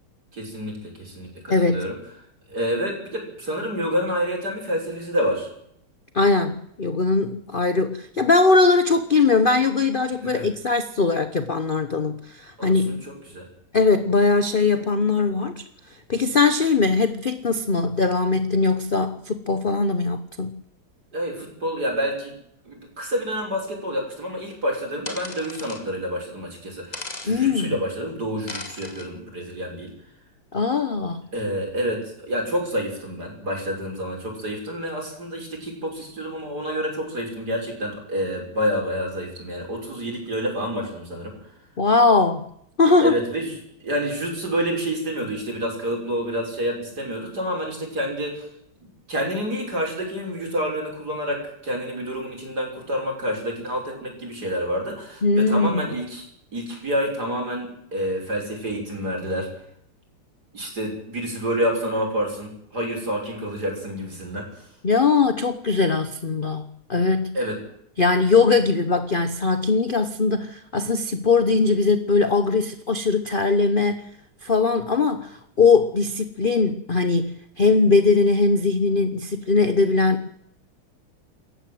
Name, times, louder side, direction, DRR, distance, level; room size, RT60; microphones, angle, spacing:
voice 1, 0.3-1.9 2.5-5.5 10.2-10.5 12.6-13.5 21.1-22.3 22.6-29.9 31.3-41.4 43.0-48.4 49.1-56.3 56.5-59.5 60.5-64.5 67.3-67.6, equal, 45° right, 0 dB, 6.6 m, -28 dB
voice 2, 1.5-1.9 6.1-13.0 13.7-15.6 16.1-20.6 27.3-27.7 30.5-31.2 41.8-42.5 42.8-43.1 55.2-55.8 64.8-67.4 68.0-74.0 74.4-80.3, left 4 dB, 40° left, 10 dB, 0.8 m, -20 dB
sound 1, 25.0-25.8 26.9-27.3 28.5-29.0, left 2 dB, 20° left, 2.6 m, -36 dB
27.5 x 14.5 x 7.9 m, 0.72 s
omnidirectional pair, 2.4 m